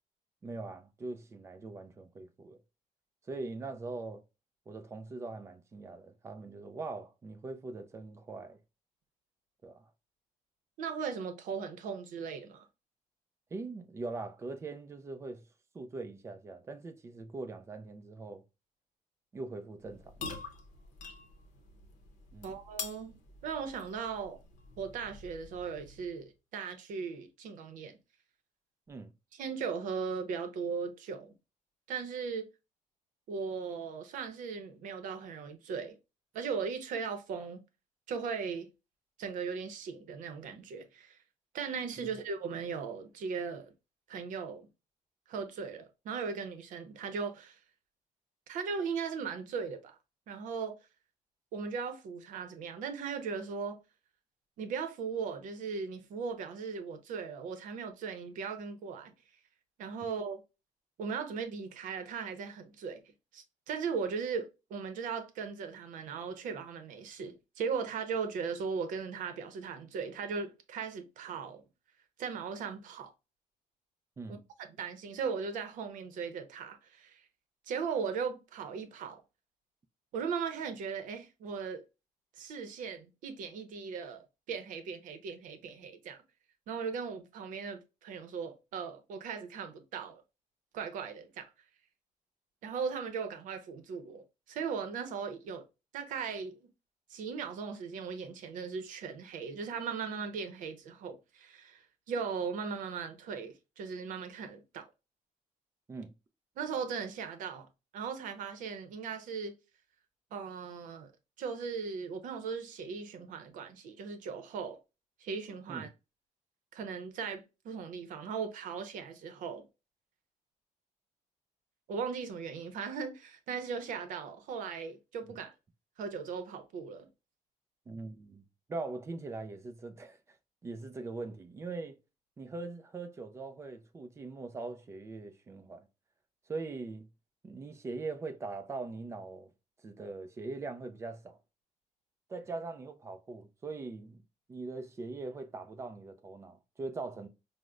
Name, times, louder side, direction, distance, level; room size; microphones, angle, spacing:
voice 1, 0.4-2.6 3.3-4.2 4.7-8.6 9.6-9.9 13.5-15.5 15.7-18.4 19.3-20.4 22.3-22.6 28.9-29.1 42.0-42.1 74.2-74.4 105.9-106.1 115.7-115.9 125.2-125.4 127.9-130.4 130.6-132.0 132.4-135.9 136.5-137.1 137.4-139.5 139.8-141.4 142.3-144.2 144.5-147.3, right 3 dB, 20° right, 0.4 m, -42 dB
voice 2, 10.8-12.7 22.4-23.2 23.4-24.4 24.8-28.0 29.3-31.3 31.9-32.5 33.3-36.0 36.3-37.6 38.1-38.7 39.2-41.2 41.5-43.7 44.1-44.7 45.3-47.6 48.5-50.0 50.3-50.8 51.5-53.8 54.6-59.1 59.8-60.4 61.0-63.0 63.3-71.6 72.2-73.1 74.8-77.2 77.7-79.2 80.1-81.8 82.4-86.2 86.7-90.2 90.7-91.5 92.6-95.6 95.9-96.5 97.1-104.9 106.6-107.7 107.9-109.5 110.3-111.1 111.4-114.8 115.2-115.9 116.7-119.6 121.9-125.5 126.0-127.0, right 6 dB, 80° right, 0.7 m, -38 dB
sound 1, 19.8-26.2, left 4 dB, 65° left, 0.6 m, -47 dB
5.0 x 2.1 x 2.2 m
cardioid pair, 165°, 13 cm